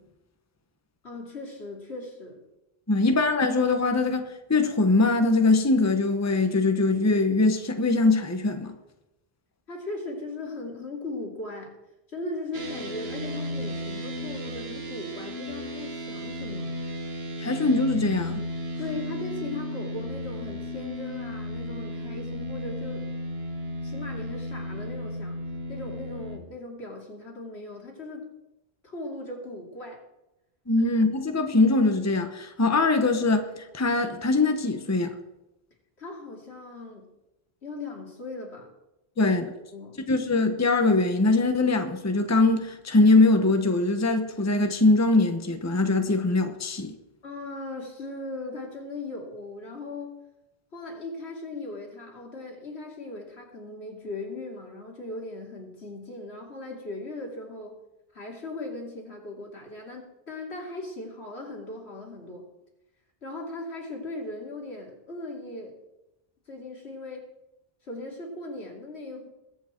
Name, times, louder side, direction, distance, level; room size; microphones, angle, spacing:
voice 1, 1.0-2.4 9.7-11.8 12.1-16.7 18.8-23.1 23.8-25.4 25.7-28.2 28.8-30.0 36.0-37.1 37.6-38.7 39.1-39.4 39.7-40.0 47.2-50.2 50.7-57.8 58.1-62.4 63.2-65.7 66.5-67.3 67.8-69.3, left 2 dB, 80° left, 2.9 m, -38 dB
voice 2, 2.9-8.7 17.4-18.4 30.7-35.1 39.2-39.5 40.1-46.9, left 3 dB, 15° left, 1.0 m, -22 dB
sound 1, 12.5-26.4, left 1 dB, 70° right, 1.8 m, -34 dB
21.5 x 8.2 x 4.5 m
omnidirectional pair, 1.1 m